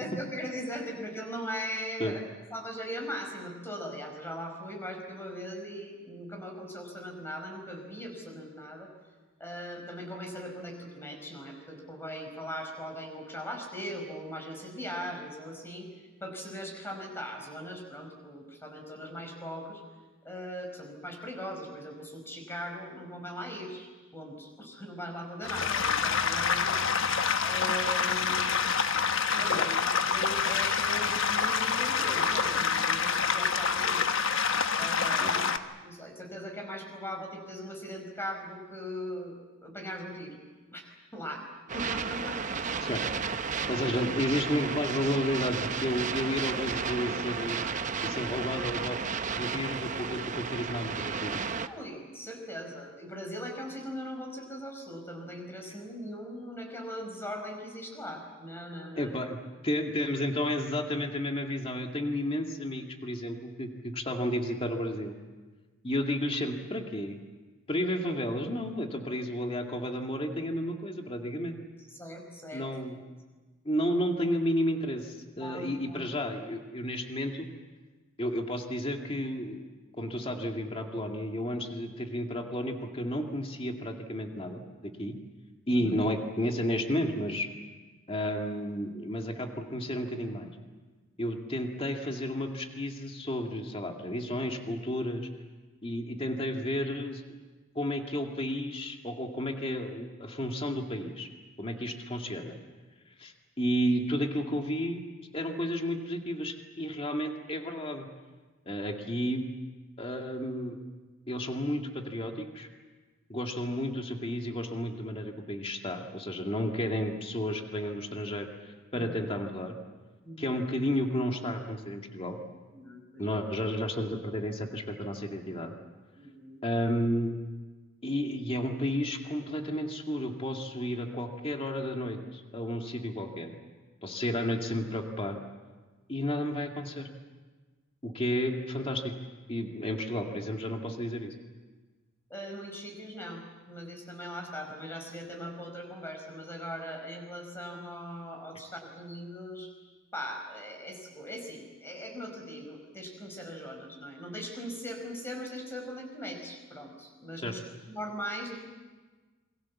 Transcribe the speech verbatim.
É isso que eu quero dizer, tipo, aquilo não é salvajaria máxima de toda. Aliás, eu já lá fui mais do que uma vez e nunca me aconteceu absolutamente nada, nunca vi absolutamente nada. Uh, também convém saber quando é que tu te metes, não é? Portanto, convém falares com alguém ou que já lá esteve, ou uma agência de viagens, ou assim, para perceberes que realmente há zonas, pronto, principalmente zonas mais pobres, uh, que são muito mais perigosas. Por exemplo, o sul de Chicago, não convém lá ir, ponto. Não vais lá fazer nada. De certeza que é mais provável tipo, teres um acidente de carro do que apanhares um tiro lá. Certo. Ou seja, existe muito mais probabilidade de eu, eu ir ao banco de ser roubado ou roubado de tiro do que eu ter nada. De certeza. E o Brasil é que é um sítio onde eu não vou de certeza absoluta. Não tenho interesse nenhum naquela desordem que existe lá. Não, não. Epá, temos então exatamente a mesma visão. Eu tenho imensos amigos, por exemplo, que, que gostavam de visitar o Brasil. E eu digo-lhes sempre, para quê? Para ir ver favelas? Não, eu estou para isso, vou ali à Cova da Moura e tenho a mesma coisa, praticamente. Certo, certo. Não, não, não tenho o mínimo interesse. Ah, uh, e, e para já, eu, eu neste momento, eu, eu posso dizer que, como tu sabes, eu vim para a Polónia, e eu antes de ter vindo para a Polónia, porque eu não conhecia praticamente nada daqui, e não é que conheça neste momento, mas, uh, mas acabo por conhecer um bocadinho mais. Eu tentei fazer uma pesquisa sobre, sei lá, tradições, culturas, E, e tentei ver como é que é o país, ou, ou como é que é a função do país, como é que isto funciona. E tudo aquilo que eu vi eram coisas muito positivas, e realmente é verdade. Uh, aqui um, eles são muito patrióticos, gostam muito do seu país e gostam muito da maneira que o país está, ou seja, não querem pessoas que venham do estrangeiro para tentar mudar, que é um bocadinho o que não está a acontecer em Portugal. Nós já, já estamos a perder em certo aspecto a nossa identidade. Um, e, e é um país completamente seguro. Eu posso ir a qualquer hora da noite a um sítio qualquer. Posso sair à noite sem me preocupar e nada me vai acontecer. O que é fantástico. E em Portugal, por exemplo, já não posso dizer isso. Em muitos sítios não, mas isso também lá está. Também já seria tema para outra conversa. Mas agora, em relação ao, aos Estados Unidos... Pá, é seguro, é assim, é, é como eu te digo, tens que conhecer as zonas, não é? Não tens que conhecer, conhecer, mas tens que saber para onde é que te metes, pronto. Mas nos normais,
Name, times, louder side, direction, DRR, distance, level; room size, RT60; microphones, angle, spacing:
voice 1, 0.0-2.2 2.5-8.9 9.4-15.9 16.2-19.8 20.2-28.6 29.3-34.2 34.7-35.4 35.8-39.3 39.6-40.4 40.7-40.8 41.1-41.4 41.7-42.4 43.8-43.9 49.9-50.3 51.6-59.2 72.0-72.6 75.4-76.1 85.7-86.0 118.9-119.1 120.2-120.6 122.7-123.4 126.2-126.6 142.3-149.7 150.1-157.6 157.9-158.5, equal, 10° left, 3 dB, 5.0 m, -40 dB
sound 1, 25.4-35.6, left 6 dB, 70° left, 1.2 m, -27 dB
sound 2, 41.7-51.7, right 5 dB, 40° right, 0.8 m, -33 dB
voice 2, 43.7-47.6 48.0-49.0 49.3-51.4 59.0-59.4 59.6-65.2 65.8-67.2 67.7-71.6 72.5-73.0 73.6-77.5 78.2-79.6 80.0-85.1 85.7-87.5 88.1-90.5 91.2-95.3 95.8-97.2 97.7-101.3 101.6-102.5 103.2-105.0 105.3-108.1 108.7-109.5 110.0-110.8 111.3-112.7 113.3-119.8 120.4-122.4 123.2-125.7 126.6-127.3 128.0-133.6 134.0-135.4 136.1-137.1 138.0-139.1 139.5-141.3 157.4-157.5, equal, 25° left, 3 dB, 2.2 m, -32 dB
28.0 x 23.0 x 7.2 m, 1.3 s
head